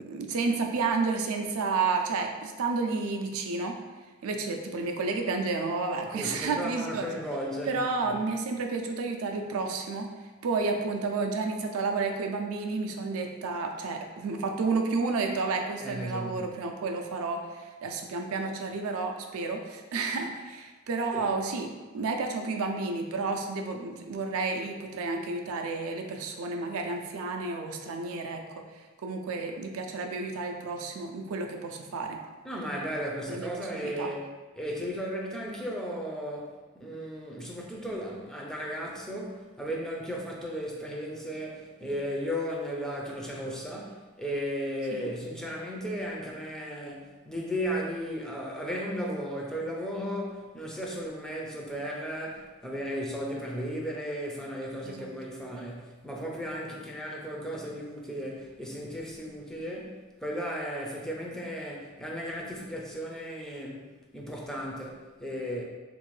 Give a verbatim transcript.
senza piangere, senza, cioè, standogli vicino. Invece tipo i miei colleghi piangevano, vabbè, questo capisco, però mi è sempre piaciuto aiutare il prossimo. Poi appunto avevo già iniziato a lavorare con i bambini, mi sono detta, cioè ho fatto uno più uno, ho detto vabbè questo è il mio lavoro, prima o poi lo farò, adesso pian piano ci arriverò, spero. Però sì, a me piacciono più i bambini, però se devo, vorrei, potrei anche aiutare le persone magari anziane o straniere, ecco. Comunque mi piacerebbe aiutare il prossimo in quello che posso fare. No, ma è bella questa cosa e, e ti dico la verità, anch'io, mh, soprattutto da, da ragazzo, avendo anch'io fatto delle esperienze, eh, io nella Croce Rossa, e sì. Sinceramente anche a me l'idea di uh, avere un lavoro e quel lavoro non sia solo un mezzo per avere i soldi per vivere e fare le cose che vuoi fare, ma proprio anche creare qualcosa di utile e sentirsi utile, quella è effettivamente è una gratificazione importante. E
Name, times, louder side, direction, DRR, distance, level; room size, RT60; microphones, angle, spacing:
voice 1, 0.0-3.8 4.2-7.0 7.7-10.1 10.4-28.4 29.0-32.2 33.3-34.1 44.9-45.1 54.9-55.1, right 4 dB, 65° right, 3 dB, 0.4 m, -31 dB
voice 2, 6.1-8.1 15.8-16.5 21.1-21.4 32.4-34.2 34.6-65.6, equal, ahead, -3 dB, 0.4 m, -35 dB
3.6 x 2.5 x 3.1 m, 1.3 s
head